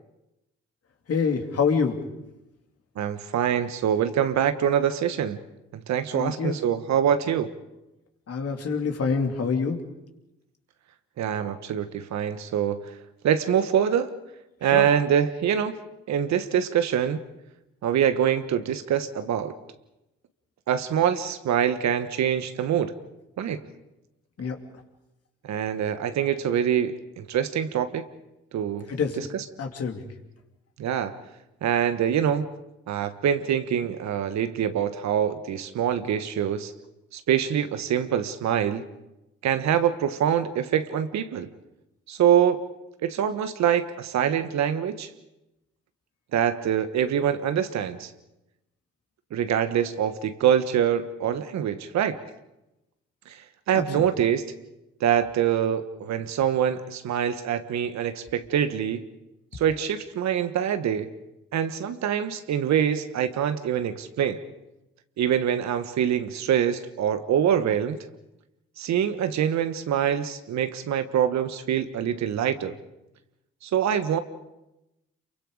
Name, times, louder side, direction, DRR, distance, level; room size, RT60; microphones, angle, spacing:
voice 1, 1.1-2.0 6.1-6.6 8.3-9.8 14.7-14.9 24.4-24.6 28.9-29.2 29.6-30.0 53.9-54.0, left 5 dB, 55° left, 4 dB, 2.9 m, -26 dB
voice 2, 3.0-5.4 5.9-7.5 11.2-12.8 13.2-14.1 14.6-15.7 16.1-17.2 17.8-19.5 20.7-22.9 23.4-23.6 25.4-28.0 28.5-28.9 29.2-29.4 30.8-31.1 31.6-32.4 32.9-36.7 37.1-38.9 39.4-41.5 42.1-42.6 43.0-45.1 46.3-48.1 49.3-52.2 53.3-53.4 53.7-54.4 55.0-59.0 59.5-61.1 61.5-64.4 65.2-68.0 68.8-72.7 73.6-74.2, right 9 dB, 70° right, 10 dB, 1.4 m, -24 dB
28.0 x 23.5 x 5.0 m, 0.94 s
hypercardioid pair, 50°, 29 cm